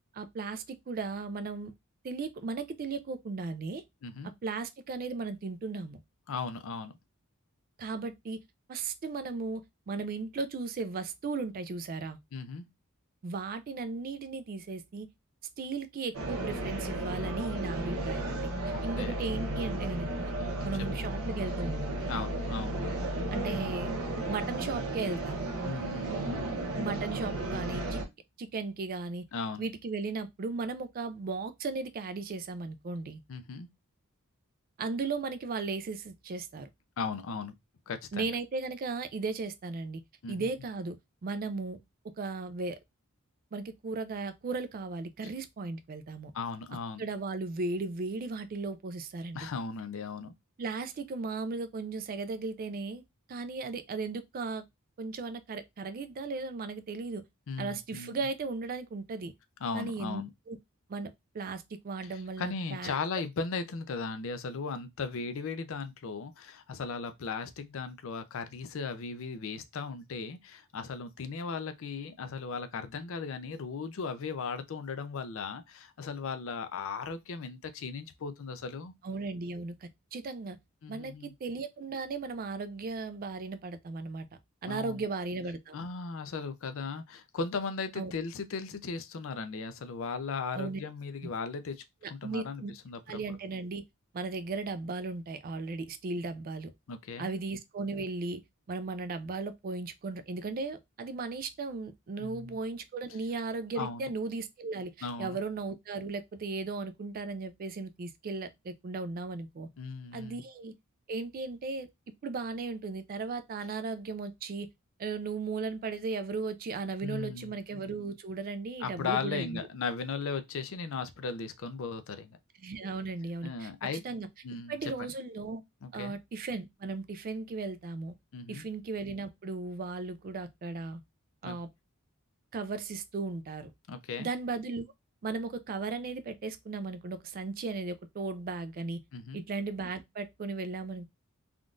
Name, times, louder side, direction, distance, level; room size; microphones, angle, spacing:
voice 1, 0.1-1.7 2.0-3.8 4.4-6.0 7.8-8.4 8.7-12.2 13.2-15.1 15.6-20.3 20.6-21.9 23.3-23.9 24.3-25.5 26.8-28.0 28.4-29.2 29.6-33.2 34.8-36.7 38.1-40.0 40.3-41.0 41.2-41.8 42.2-42.8 43.5-46.3 47.0-49.5 50.6-53.0 53.3-54.6 55.0-57.2 57.6-59.3 59.7-60.2 60.5-60.6 60.9-63.0 79.0-80.6 80.9-84.3 84.6-85.9 88.0-88.1 90.5-90.8 91.2-91.3 92.0-92.7 93.1-93.8 94.1-96.7 97.2-98.4 98.7-109.7 110.1-110.7 111.1-111.9 112.2-114.7 115.0-119.5 122.6-123.7 124.0-124.3 124.7-125.6 125.9-128.1 128.5-131.0 131.4-131.7 132.5-133.7 134.2-134.8 135.2-139.0 139.3-141.1, right 3 dB, 40° right, 0.3 m, -36 dB
voice 2, 4.0-4.3 6.3-7.0 12.3-12.7 18.7-19.1 20.4-20.8 22.1-22.8 25.6-26.5 29.3-29.7 33.3-33.7 37.0-37.5 37.9-38.3 40.2-40.5 46.3-47.0 49.3-50.3 57.5-58.2 59.6-60.3 62.1-78.9 80.8-81.3 84.7-85.0 85.7-91.8 92.1-93.4 96.9-97.3 102.2-102.6 103.8-104.1 105.0-105.4 109.8-110.4 117.0-117.5 118.8-122.4 123.4-124.0 124.4-125.1 125.8-126.2 128.3-128.7 131.4-131.6 133.9-134.3 139.1-139.4, left 4 dB, 65° left, 0.5 m, -37 dB
sound 1, 16.1-28.0, right 1 dB, 75° right, 0.9 m, -34 dB
3.6 x 2.4 x 2.5 m
head